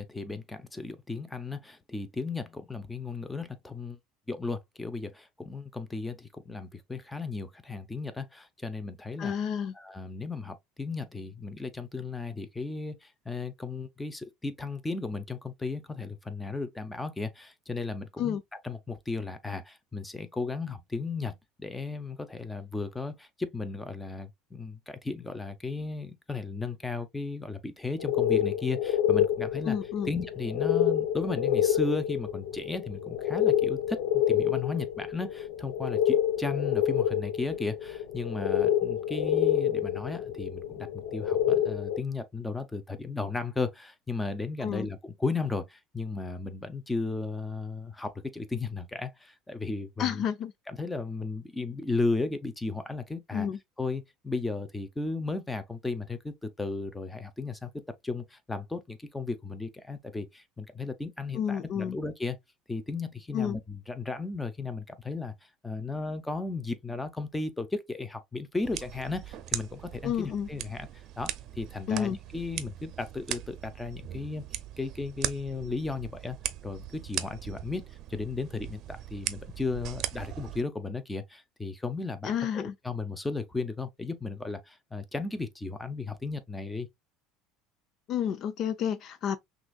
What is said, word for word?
Thì bên cạnh sử dụng tiếng Anh á, thì tiếng Nhật cũng là một cái ngôn ngữ rất là thông dụng luôn. Kiểu, bây giờ cũng công ty á thì cũng làm việc với khá là nhiều khách hàng tiếng Nhật á, cho nên mình thấy là, À. à, nếu mà mà học tiếng Nhật thì mình nghĩ là trong tương lai thì cái, a, công cái sự tiến thăng tiến của mình trong công ty á có thể là phần nào nó được đảm bảo á kìa. Cho nên là mình cũng Ừm. đặt ra một mục tiêu là, à, mình sẽ cố gắng học tiếng Nhật để có thể là vừa có giúp mình, gọi là, ừm, cải thiện, gọi là, cái có thể là nâng cao cái, gọi là, vị thế trong công việc này kia. Và mình cũng cảm thấy là Ừm, ừm. tiếng Nhật thì nó đối với mình á, ngày xưa khi mà còn trẻ thì mình cũng khá là, kiểu, thích tìm hiểu văn hóa Nhật Bản á, thông qua là truyện tranh rồi phim hoạt hình này kia á kìa. Nhưng mà, ừm, cái để mà nói á, thì mình cũng đặt mục tiêu học á, ờ, tiếng Nhật đâu đó từ thời điểm đầu năm cơ, nhưng mà đến gần đây Ừm. là cũng cuối năm rồi, nhưng mà mình vẫn chưa học được cái chữ tiếng Nhật nào cả. Tại vì mình cảm thấy là mình bị bị lười á kìa, bị trì hoãn là cứ, à, Ừm. thôi bây giờ thì cứ mới vào công ty mà thôi cứ từ từ rồi hãy học tiếng Nhật sau, cứ tập trung làm tốt những cái công việc của mình đi đã. Tại vì mình cảm thấy là tiếng Anh hiện tại Ừm, nó cũng đã ừm. đủ rồi kìa, thì tiếng Nhật thì khi nào Ừm. mình rảnh rảnh, rồi khi nào mình cảm thấy là, ờ, nó có dịp nào đó công ty tổ chức dạy học miễn phí đồ chẳng hạn á, thì mình cũng có thể đăng ký Ừm, để học ừm. thêm chẳng hạn. Đó, thì thành ra Ừm. những cái mình cứ đặt tự tự đặt ra những cái cái cái cái lý do như vậy á, rồi cứ trì hoãn, trì hoãn miết cho đến đến thời điểm hiện tại thì mình vẫn chưa đạt được cái mục tiêu đó của mình á kìa. Thì không biết là bạn có thể À. cho mình một số lời khuyên được không? Để giúp mình, gọi là, ờ, tránh cái việc trì hoãn việc học tiếng Nhật này đi. Ừm, ô kê, ô kê. Ờ.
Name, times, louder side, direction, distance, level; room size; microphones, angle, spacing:
voice 1, 0.0-4.0 4.3-9.3 9.7-18.4 18.6-29.8 30.1-50.2 50.7-53.5 53.8-57.7 58.0-62.4 62.7-65.3 65.6-70.9 71.2-74.4 74.8-76.4 76.6-77.8 78.1-86.9, left 3 dB, 10° left, 0.8 m, -35 dB
voice 2, 9.2-9.7 18.2-18.4 29.6-30.1 44.6-44.9 50.0-50.5 53.3-53.6 61.3-62.0 63.3-63.6 70.0-70.5 71.9-72.2 82.2-82.7 88.1-89.4, left 8 dB, 50° left, 0.4 m, -30 dB
sound 1, 28.0-42.0, left 10 dB, 85° left, 0.9 m, -28 dB
sound 2, 68.6-80.6, right 12 dB, 55° right, 0.7 m, -39 dB
6.0 x 2.6 x 2.3 m
supercardioid pair, 120°, 0 cm